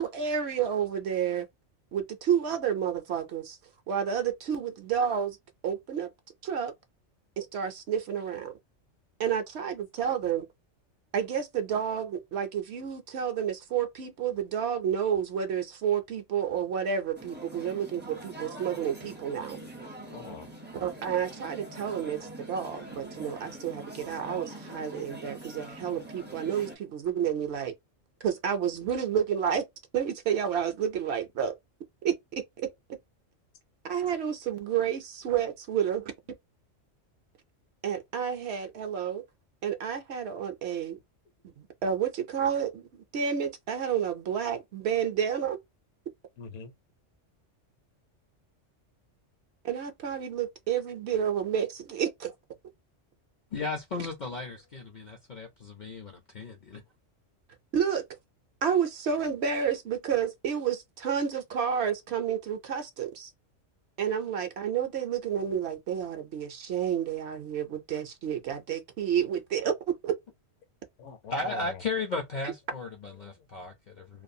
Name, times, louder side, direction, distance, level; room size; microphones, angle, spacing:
voice 1, 0.0-1.5 1.9-3.6 3.9-5.4 5.6-6.1 6.4-6.7 7.4-8.5 9.2-10.5 11.1-19.6 20.8-27.7 28.2-29.7 29.9-31.5 32.0-32.1 33.9-36.0 37.8-39.2 39.6-41.0 41.4-45.6 49.6-52.3 57.7-58.1 58.6-63.3 64.0-70.1, right 8 dB, 65° right, 0.8 m, -30 dB
sound 1, 17.1-26.8, right 1 dB, 15° right, 0.3 m, -44 dB
voice 2, 20.1-20.5 46.4-46.7 71.0-71.8 73.2-73.7, left 6 dB, 75° left, 1.0 m, -44 dB
voice 3, 53.5-56.8 71.3-74.2, left 3 dB, 55° left, 0.5 m, -35 dB
2.5 x 2.3 x 2.6 m
omnidirectional pair, 1.3 m